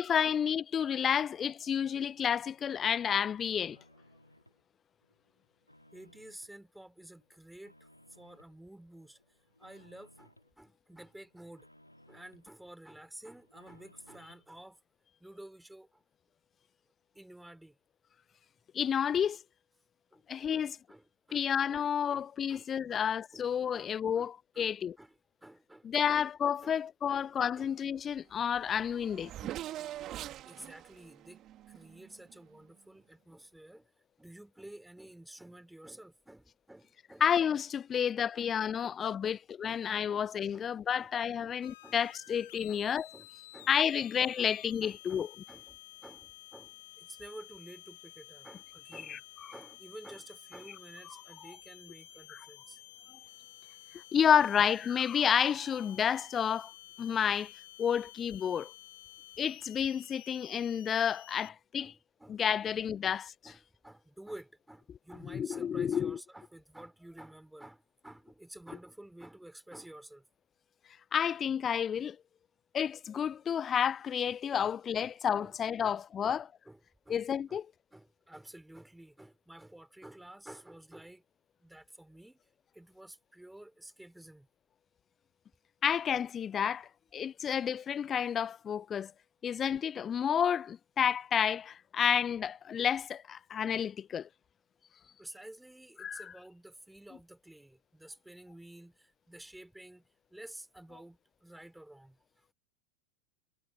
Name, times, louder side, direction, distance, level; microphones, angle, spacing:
voice 1, 0.0-3.8 18.7-19.4 20.3-20.8 21.3-24.9 25.8-29.3 37.2-43.1 43.7-45.3 49.1-49.2 52.3-52.4 54.1-56.7 57.0-57.5 57.8-58.7 59.4-61.9 62.3-63.3 65.3-66.2 71.1-72.2 72.7-76.5 77.1-77.7 85.8-89.1 89.4-94.3 96.0-96.2, left 8 dB, 25° left, 0.6 m, -30 dB
sound 1, 1.8-2.6 3.0-4.6 5.0-6.6 7.0-8.5 8.9-10.5 10.9-12.5 12.9-14.5, left 1 dB, 90° left, 3.6 m, -63 dB
voice 2, 5.9-9.2 9.6-11.7 12.1-14.8 15.2-16.0 17.1-17.8 20.1-20.2 20.5-21.4 21.7-21.8 22.1-23.1 23.3-23.9 24.1-24.3 24.5-26.3 26.6-26.8 27.1-27.7 30.4-33.9 34.2-37.2 37.9-38.0 38.3-38.5 38.8-38.9 39.2-39.4 39.6-39.8 40.1-40.2 40.5-40.7 41.0-41.1 41.4-41.6 41.8-42.0 42.3-42.4 42.7-42.9 43.1-44.1 44.4-44.5 44.8-49.2 49.5-52.8 61.4-63.2 63.4-70.2 74.6-74.7 75.0-75.1 75.4-75.5 75.8-76.0 76.2-76.4 76.7-76.8 77.0-77.2 77.5-77.6 77.9-81.2 81.6-82.4 82.7-84.5 95.2-102.2, right 1 dB, 5° right, 4.3 m, -52 dB
Race car auto racing / Accelerating revving vroom, 28.2-28.3 28.5-32.5, right 13 dB, 30° right, 2.4 m, -44 dB
sound 2, 41.6-61.5, left 16 dB, 55° left, 1.7 m, -53 dB
figure-of-eight pair, 90°, 0 cm